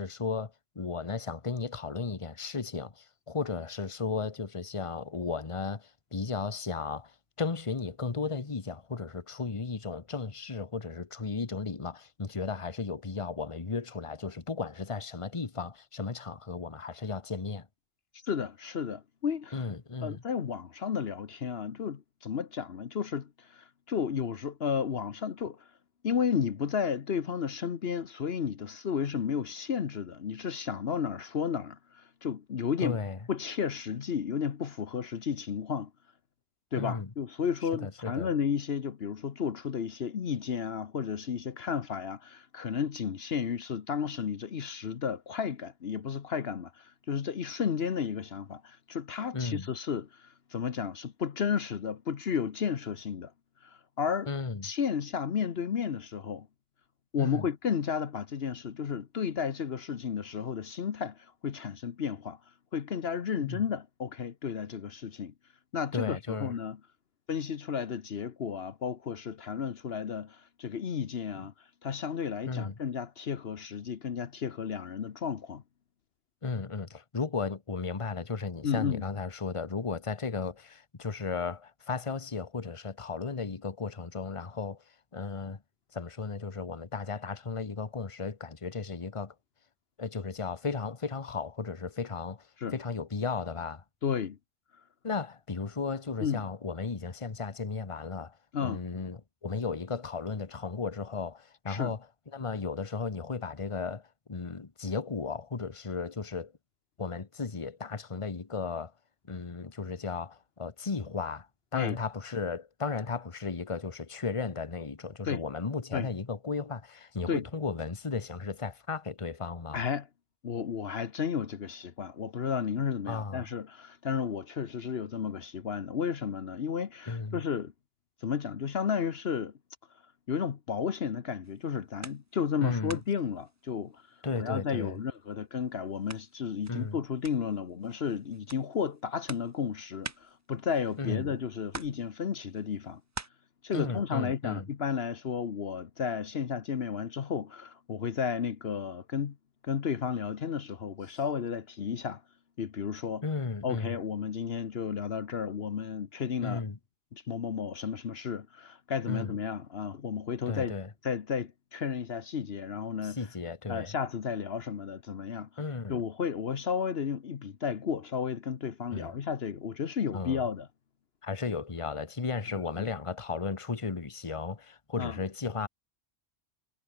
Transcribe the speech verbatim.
是说我呢想跟你讨论一点事情，或者是说就是像我呢比较想征询你更多的意见，或者是出于一种正式，或者是出于一种礼貌，你觉得还是有必要我们约出来，就是不管是在什么地方、什么场合，我们还是要见面。是的，是的，因为呃，嗯嗯在网上的聊天啊，就怎么讲呢？就是就有时候呃，网上就因为你不在对方的身边，所以你的思维是没有限制的，你是想到哪儿说哪儿，就有点对，不切实际，有点不符合实际情况。对吧？嗯，就所以说是的，是谈的。论的一些，就比如说做出的一些意见啊，或者是一些看法呀，可能仅限于是当时你这一时的快感，也不是快感嘛，就是这一瞬间的一个想法，就是它其嗯实是怎么讲，是不真实的，不具有建设性的。而嗯线下面对面的时候，我们会嗯更加的把这件事，就是对待这个事情的时候的心态会产生变化，会更加认真嗯，的 OK 对待这个事情。那这个对，就是时候呢，分析出来的结果啊，包括是谈论出来的这个意见啊，它相对来讲嗯。更加贴合实际，更加贴合两人的状况。嗯嗯，如果我明白了，就是你像你嗯嗯刚才说的，如果在这个就是发消息或者是讨论的一个过程中，然后嗯，怎么说呢？就是我们大家达成了一个共识，感觉这是一个呃，就是叫非常非常好，或者是非常非是，常有必要的吧。对，那比如说，就是嗯像我们已经线下见面完了，嗯，嗯，我们有一个讨论的成果之后，然是，后那么有的时候你会把这个嗯结果，或者是就是我们自己达成的一个嗯，就是叫呃计划。当然，哎，它不是，当然它不是一个就是确认的那一种，就是对我们目前的对一个规划，你会对。通过文字的形式再发给对方吗？哎，我我还真有这个习惯，我不知道您是怎么样，但啊，是但是我确实是有这么个习惯的。为什么呢？因为就嗯是怎么讲，就相当于是有一种保险的感觉，就是咱就这么说嗯，定了，就对不要再有对对，任何的更改，我们是已经做嗯出定论了，我们是已经或达成了共识，不再有别的嗯就是意见分歧的地方。这个通嗯常来讲，一嗯嗯般来说，我在线下见面完之后，我会在那个跟跟对方聊天的时候，我稍微的再提一下，也比如说，OK，嗯嗯我们今天就聊到这儿，我们确定了嗯某某某什么什么事，该怎么样怎么嗯，样啊，我们回头再对对，再再确认一下细节，然后呢，细节，呃，对，下次再聊什么的，怎么样？就嗯我会我会稍微的用一笔带过，稍微的跟对方聊一嗯下这个，我觉得是有必要嗯。的。还是有必要的。即便是是的，是的，我们两个讨论出去旅行，或者嗯。是计划。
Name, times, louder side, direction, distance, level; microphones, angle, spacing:
voice 1, 0.0-7.1 7.4-17.7 19.5-20.2 32.8-33.2 36.8-37.1 37.8-38.3 49.3-49.7 54.3-54.6 57.2-57.5 63.4-63.6 65.9-66.5 71.4-71.5 72.5-72.7 76.4-84.8 85.1-85.6 85.9-89.3 90.0-92.4 92.7-93.8 95.0-102.0 102.3-106.5 107.0-108.9 109.2-111.5 111.7-119.8 123.1-123.5 127.1-127.4 132.6-133.0 134.2-135.0 136.7-137.0 141.0-141.3 143.7-144.7 153.2-153.9 156.4-156.8 159.1-159.3 160.5-160.9 163.0-163.9 165.6-166.0 168.9-169.1 170.1-170.4 171.2-175.7, left 4 dB, 30° left, 1.2 m, -35 dB
voice 2, 18.2-19.7 20.0-25.7 26.0-33.0 33.3-35.9 36.7-53.3 53.6-54.3 54.6-56.5 57.1-62.4 62.7-65.3 65.7-66.8 67.3-71.5 71.8-75.6 78.6-79.0 92.6-92.8 94.0-94.4 96.2-96.4 98.5-98.8 101.7-101.9 111.7-112.0 115.2-115.4 115.9-116.1 117.3-117.4 119.7-120.1 120.4-127.7 128.2-129.5 130.3-134.0 134.4-143.0 143.6-149.4 149.6-152.2 152.6-153.2 153.6-156.6 157.1-160.7 161.0-163.2 163.7-165.5 165.9-170.7 172.5-172.9 175.0-175.2, left 7 dB, 65° left, 1.2 m, -33 dB
sound 1, 131.4-132.6 132.9-134.4 134.8-141.3 141.7-143.3, right 3 dB, 25° right, 0.4 m, -47 dB
omnidirectional pair, 1.1 m